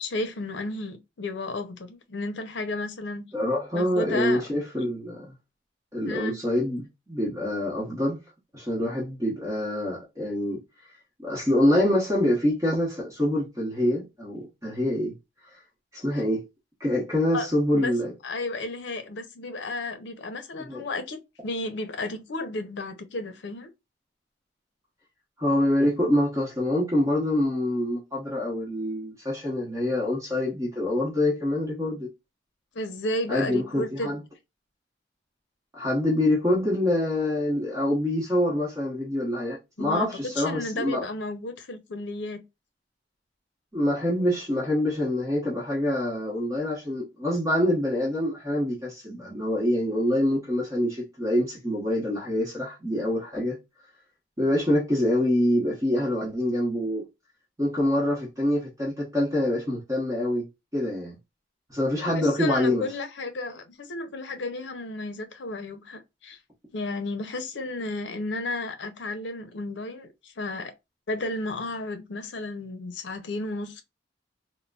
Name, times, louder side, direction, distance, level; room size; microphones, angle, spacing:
voice 1, 0.0-3.3 3.7-4.5 6.0-6.4 17.3-17.5 17.7-17.9 18.2-23.7 32.7-34.1 39.8-42.4 62.1-66.4 66.7-70.7 71.1-73.8, left 2 dB, 70° left, 0.6 m, -33 dB
voice 2, 3.3-5.3 5.9-8.2 8.5-10.6 11.2-15.1 15.9-16.4 16.8-18.1 20.6-20.8 25.4-32.1 33.3-34.2 35.7-41.0 43.7-53.6 54.4-57.0 57.6-60.4 60.7-61.1 61.7-62.9, left 1 dB, 15° right, 0.9 m, -25 dB
3.7 x 2.1 x 2.3 m
head